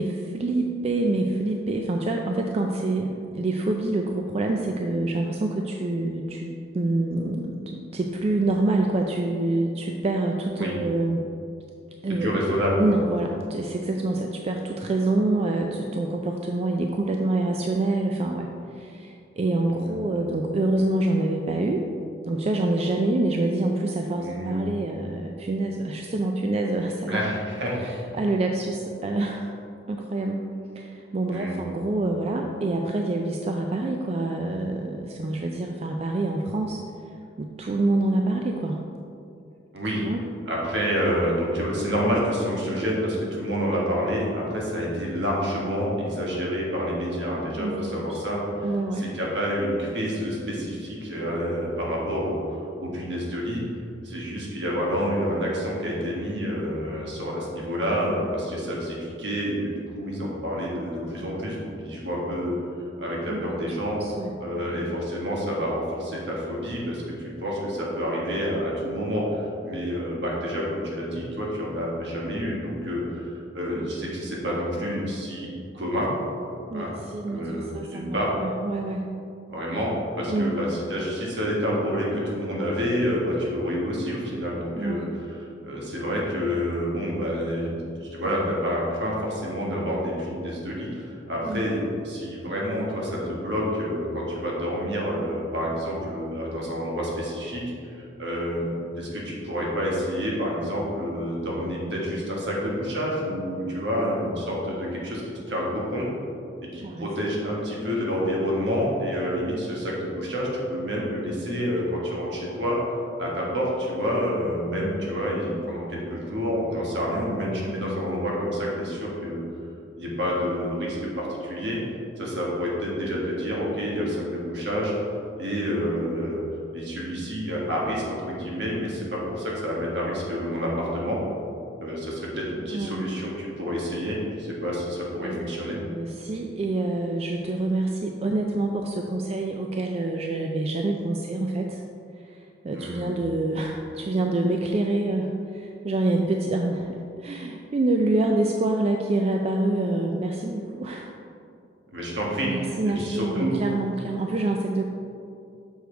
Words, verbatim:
flipper, mais flipper, enfin, tu vois, en fait, quand c'est les phobies, le gros problème, c'est que j'ai l'impression que tu tu, mmh, tu es plus normal, quoi. Tu tu perds toute, Oui. heu Tu es plus heu, raisonnable. non, voilà, tu c'est exactement ça. Tu perds toute raison, heu, t ton comportement, il est complètement irrationnel, enfin, ouais. Et en gros, heu, donc heureusement, j'en avais pas eu. Donc tu vois, j'en ai jamais eu, mais je me dis en plus à force d'en Mmh. parler, heu, punaise, justement, punaise, ça va. Ah, le lapsus, heu, incroyable. Bon bref, en Mmh. gros, heu, voilà et après il y a eu l'histoire à Paris, quoi, heu, enfin, je veux dire, enfin, à Paris, en France, où tout le monde en a parlé, quoi. Tu Oui, vois? après, heu, donc heu, c'est normal que c'est anxiogène parce que tout le monde en a parlé. Après, ça a été largement exagéré par les médias, hein. Déjà, il faut Oui, savoir ça, ouais, ouais. c'est qu'il y a pas eu une crise spécifique, heu, par rapport aux aux punaises de lit. C'est juste qu'il y a vraiment eu un accent qui a été mis, heu, sur à ce niveau-là, heu, parce que ça faisait cliquer et que du coup, ils en parlaient de de plus en plus pour qu'ils jouent un peu avec la peur des Je gens, pense, ouais. heu et forcément, ça va renforcer ta phobie parce que tu penses que ça peut arriver à à tout moment. Mais heu, bah, déjà, comme tu l'as dit, toi, tu en as jamais eu, donc heu heu, je sais que c'est pas non plus si commun, hein, Merci de me dire heu, ça, ça d'une me part, ouais, ouais, ouais. vraiment, parce que, bah, Mmh. si tu si ça avait été un problème que tout le monde avait, heu, bah, tu l'aurais eu aussi au final, donc heu Oui. heu, c'est vrai que, bon, bah, tu voilà, tu as pas craint forcément d'avoir des punaises de lit. Après, Mmh. si vraiment toi, ça te bloque, heu, quand tu vas dormir, heu, par exemple, heu, dans un endroit spécifique, heu, est-ce que tu pourrais pas essayer, par exemple, heu, d'emmener peut-être juste un sac de couchage ou tu vois, une sorte de quelque chose qui te fait un cocon et qui Tu te as raison. protège un petit peu de l'environnement et à la limite, ce sac de couchage, tu peux même le laisser, heu, quand tu rentres chez toi, à ta porte, tu vois? Heu, même, tu vois, et pendant quelques jours, j'en sais rien, ou même tu le mets dans un endroit comme ça que tu es sûr qu'il y ait pas de risque particulier. Ça, ça pourrait peut-être déjà te dire: «OK, il y a le sac de couchage et heu et celui-ci est à risque entre guillemets, mais c'est pas pour ça que ça va mettre à risque, heu, mon appartement». Heu, ça serait peut-être une petite Ouais. solution que tu pourrais essayer. Je sais pas si ça pourrait Écoute, fonctionner? heu, si et heu, je te remercie honnêtement pour ce conseil auquel, heu, je n'avais jamais pensé, en fait. Heu, tu viens Mmh. de tu viens de m'éclairer, heu, genre il y a une petite un une lueur d'espoir là qui est réapparue, heu, merci beaucoup. Mais je t'en prie Merci, et puis merci, mais surtout clairement, clairement. En plus, j'ai un sac de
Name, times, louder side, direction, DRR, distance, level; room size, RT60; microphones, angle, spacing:
voice 1, 0.0-11.2 12.0-12.4 12.8-21.8 22.2-27.4 27.8-29.5 29.9-30.5 30.8-36.8 37.4-38.8 39.9-40.2 47.6-48.2 48.6-49.1 63.3-63.5 63.9-64.9 76.7-79.1 80.3-80.6 84.8-85.1 91.4-91.7 106.8-107.1 132.7-133.1 135.2-141.8 142.2-151.1 152.4-154.9, right 2 dB, 35° right, 2 dB, 0.3 m, -26 dB
voice 2, 12.2-13.0 19.7-20.1 24.2-24.7 27.1-28.0 31.3-31.7 39.7-40.0 40.5-48.4 48.9-53.6 54.0-62.5 63.0-64.0 64.4-75.5 75.7-76.1 76.7-76.9 77.3-78.3 79.5-79.9 80.2-85.0 85.6-97.6 97.9-105.2 105.5-106.1 106.6-112.8 113.2-119.4 120.0-121.8 122.2-124.9 125.4-126.4 126.7-131.2 131.8-135.8 142.7-143.1 151.9-153.5, equal, 65° right, -3 dB, 1.6 m, -28 dB
6.3 x 5.0 x 4.5 m, 2.6 s
head